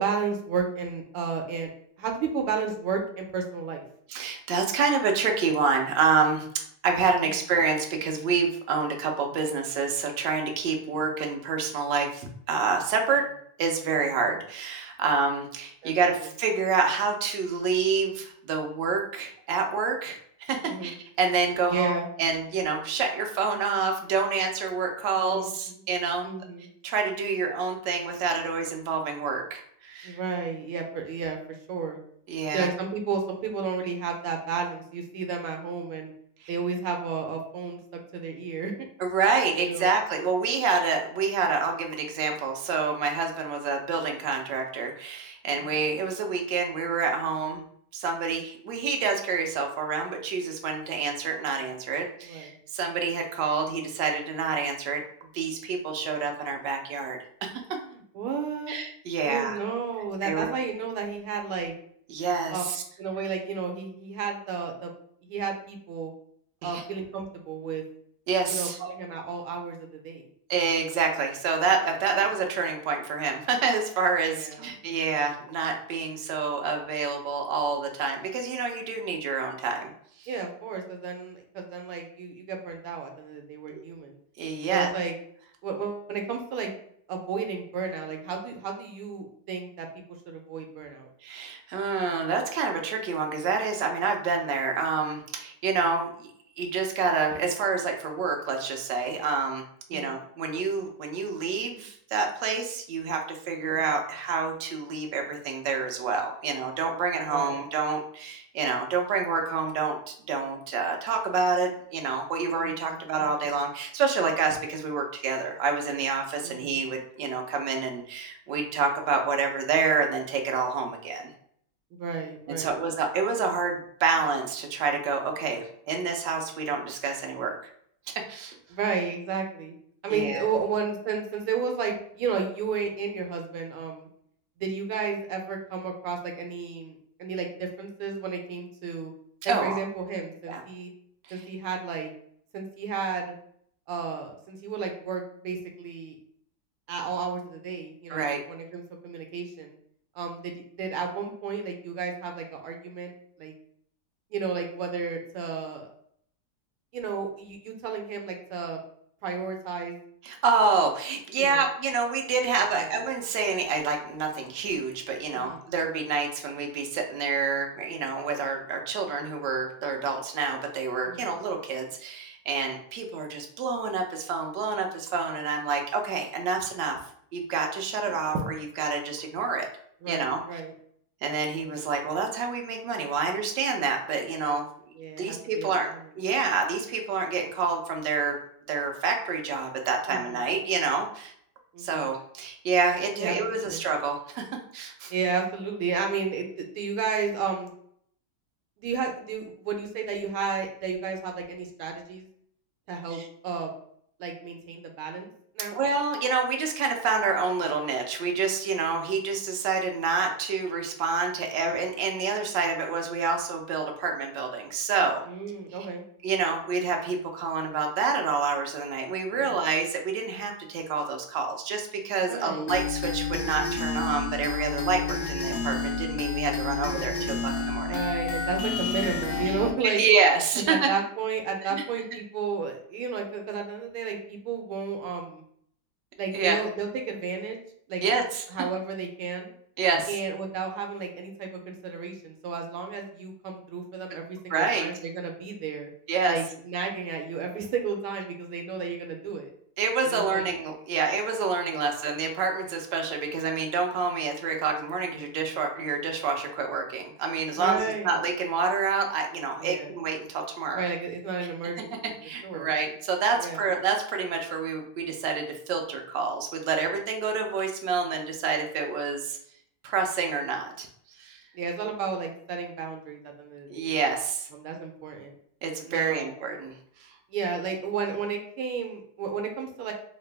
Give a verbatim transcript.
balance work and, uh, and how do people balance work and personal life? That's kind of a tricky one. Um, I've had an experience because we've owned a couple businesses, so trying to keep work and personal life uh, separate is very hard. Um, you got to Definitely. figure out how to leave the work at work Mhm. and then go home Yeah. and, you know, shut your phone off, don't answer work calls, Mhm. you know, Mhm. try to do your own thing without it always involving work. Right. Yeah, for yeah, for sure. Yeah, Yeah. some people some people don't really have that balance. You see them at home and they always have a, a phone stuck to their ear, Right, you know. exactly. Well, we had a we had a I'll give an example. So my husband was a building contractor and Mhm. we it was the weekend, we were at home. Somebody we he does carry his cell phone around, but chooses when to answer it, not answer it. Right. Somebody had called, he decided to not answer it. These people showed up in our backyard. What? Oh Yeah, no. they That that's were how you know that he had like uh yes. in a way like, you know, he he had the the he had people uh feeling comfortable with, you know, Yes. calling him at all hours of the day. Exactly. So that uh, that that was a turning point for him as far as Yeah. yeah, not being so available all the time because you know you do need your own time. Yeah, of course, cause then, cause then, like, you you get burnt out at the end of the day, we're human. So Yeah. it's like, wh when it comes to, like, avoiding burnout, like, how do how do you think that people should avoid burnout? Uh, that's kind of a tricky one because that is I mean, I've been there. Um, you know, y you just gotta as far as, like, for work, let's just say, um, you know, Mhm, when you when you leave that place, you have to figure mhm. out how to leave everything there as well, you know, don't bring it Right. home, don't, you know, don't bring work home, don't don't, uh, talk about it, you know, what you've already talked Mhm, about all day mhm, long, especially like us because we work together. I was in the office and mhm. he would, you know, come in and we'd talk about whatever there and then take it all home again. Right, And so right. it was a it was a hard balance to try to go, "Okay, in this house, we don't discuss any work." Right, exactly. I mean, Yeah. w when since since it was, like, you know, you a and your husband, um, did you guys ever come across, like, any any, like, differences when it came to like, for Oh, example, him, since yeah. he since he had, like since he had, uh since he would, like, work basically at all hours of the day, you know, Right. when it comes to communication, um, did y did at one point, like, you guys have, like, a argument, like, you know, like, whether to you know, you you telling him, like, to prioritize, Oh, you yeah, know you know, we did have a I Mhm, wouldn't say any I like, nothing huge, but, you know, mhm, there'd be nights when we'd be sitting there, you know, with our our children who were they're adults now, but they were, you know, mhm. little kids, and people are just blowing up his phone, blowing up his phone, and I'm like, "Okay, enough's enough. You've got to shut it off or you've gotta just ignore it," you Right, know? right. And then he was like, "Well, that's how we make money." Well, I understand that, but, you know, Yeah, it these has to be people aren't understandable. yeah, these people aren't getting called from their their factory job at that time of Mhm, night, you know? mhm. So, yeah, it Yeah, it was a absolutely. struggle. Yeah, absolutely. I mean, it d do you guys, um do you have do would you say that you had that you guys have, like, any strategies to help, uh, like, maintain the balance now? Well, you know, we just kind of found our own little niche. We just, you know, he just decided not to respond to ev and and the other side of it was we also build apartment buildings. So, Mm, okay. you know, we'd have people calling about that at all hours of the night. We Mhm. realized that we didn't have to take all those calls. Just because a Right. light switch would not turn on, but every other light worked in the apartment didn't mean we had to run over there at two o'clock in the morning. Right, like, that's, like, the minimum, you know? Like, Yes. 'cause at that point at that point, people, uh, you know, because at the end of the day, like, people won't, um like, Yeah. they'll they'll take advantage, like, Yes. however they can, Yes. and without having, like, any type of consideration, so as long as you come through for them every single Right. time, they're gonna be there, like, Yes. nagging at you every single time because they know that you're gonna do it, It was you a know, like learning yeah, it was a learning lesson, the apartments especially because, I mean, don't call me at three o'clock in the morning because your dishwa your dishwasher quit working. I mean, as long as it's Right. not leaking water out, I you know, it Yeah. can wait until tomorrow. Right, like, it it's not an emergency, for sure. Right, so that's Yeah. per that's pretty much where we we decided to filter calls. We'd let everything go to voicemail and then decide if it was pressing or not. Yeah, it's all about, like, setting boundaries at the end of the day. Yes, Um, that's important. it's very Now important. yeah, like, when when it came when when it comes to, like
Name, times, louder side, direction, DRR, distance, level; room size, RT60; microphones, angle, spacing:
voice 1, 0.0-1.7 2.0-3.8 7.2-7.3 10.8-10.9 15.8-15.9 20.7-20.9 21.6-22.1 25.2-25.8 26.2-26.7 30.0-32.0 32.5-36.1 36.5-38.7 39.6-39.9 52.3-52.6 57.7-58.7 59.2-61.7 62.5-62.6 63.0-64.9 65.2-66.1 66.6-67.8 68.5-70.2 74.2-74.7 80.3-84.2 84.7-85.1 85.6-86.8 87.1-89.9 90.3-91.1 99.9-100.1 103.6-103.9 107.3-107.6 112.6-113.4 116.4-116.7 121.9-122.8 128.7-129.7 130.0-134.1 134.6-139.1 139.4-140.9 141.3-142.1 142.5-143.3 143.9-146.2 146.9-149.8 150.1-153.1 153.4-153.5 154.3-155.9 156.9-158.8 159.2-160.0 161.4-161.6 162.7-162.9 165.3-165.6 171.0-171.3 180.0-180.7 185.0-186.0 190.1-190.4 191.7-192.1 193.2-193.8 195.1-197.7 198.8-202.3 202.9-203.7 204.2-205.3 205.5-205.8 215.3-216.0 219.3-219.6 222.2-222.7 227.9-230.0 230.5-235.4 236.2-237.6 237.9-238.0 238.5-239.5 240.1-245.9 246.3-249.5 250.0-250.5 251.7-252.1 257.5-258.2 259.6-259.9 260.7-262.1 262.4-262.7 263.4-263.6 271.5-273.9 274.5-275.3 275.9-276.3 277.3-279.9, right 6 dB, 85° right, 4 dB, 1.5 m, -32 dB
voice 2, 4.1-6.5 6.8-13.2 13.6-26.3 26.8-30.2 32.3-32.7 39.0-47.6 47.9-55.0 55.3-57.6 58.7-59.6 60.2-60.5 62.1-62.8 66.6-66.8 68.3-68.8 70.5-79.9 80.2-80.3 83.7-83.8 84.4-84.9 91.2-96.3 96.6-99.6 99.9-121.3 122.6-127.6 128.1-128.5 130.1-130.4 139.5-139.8 140.5-140.6 141.3-141.4 148.1-148.4 160.2-177.0 177.3-179.7 180.1-180.4 181.2-184.6 185.2-185.9 186.2-188.4 188.7-191.3 191.8-194.4 194.7-195.1 203.1-203.2 205.7-215.2 216.2-228.0 229.8-230.9 231.7-231.8 236.3-236.6 238.0-238.4 239.8-240.2 244.5-244.9 246.1-246.3 249.8-260.9 262.2-269.4 269.8-270.9 271.2-271.4 273.7-274.5 275.6-276.7 277.0-277.1, right 5 dB, 70° right, 3 dB, 1.1 m, -28 dB
sound 1, 222.7-229.7, left 4 dB, 70° left, 1.2 m, -30 dB
3.3 x 2.9 x 3.2 m, 0.64 s
omnidirectional pair, 2.4 m